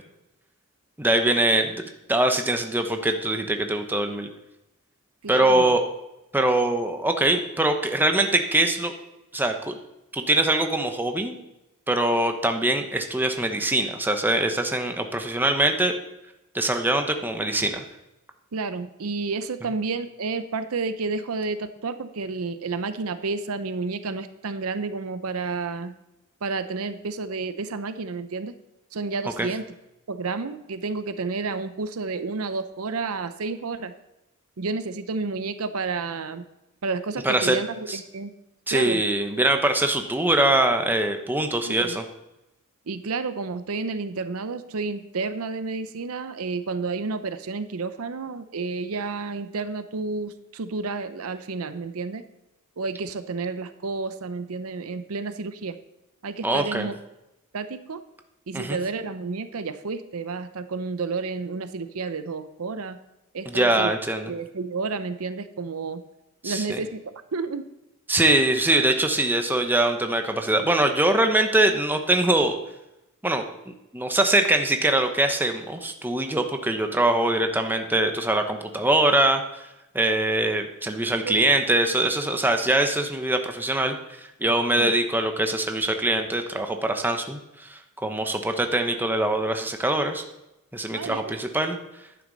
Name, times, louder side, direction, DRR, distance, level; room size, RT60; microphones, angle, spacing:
voice 1, 1.0-4.3 5.3-5.8 6.3-8.9 9.3-9.8 10.1-11.4 11.9-16.0 16.5-17.8 29.4-29.5 37.2-37.6 37.9-38.0 38.7-42.1 56.4-56.9 58.5-58.8 63.5-64.3 66.4-66.8 68.1-72.6 73.2-79.4 79.9-84.0 84.4-90.2 90.7-91.8, right 1 dB, 10° right, 5 dB, 0.9 m, -23 dB
voice 2, 5.2-5.7 18.5-25.9 26.4-28.5 28.9-29.7 30.1-33.9 34.6-36.4 36.8-38.3 38.7-39.0 41.7-42.0 42.9-52.2 52.8-55.8 56.2-57.0 57.5-58.0 58.5-63.0 63.3-63.9 64.2-66.0 66.4-67.0 67.3-67.7 81.2-81.4 84.8-84.9 90.9-91.3, right 4 dB, 70° right, 11 dB, 0.7 m, -30 dB
11.0 x 9.4 x 4.0 m, 0.91 s
head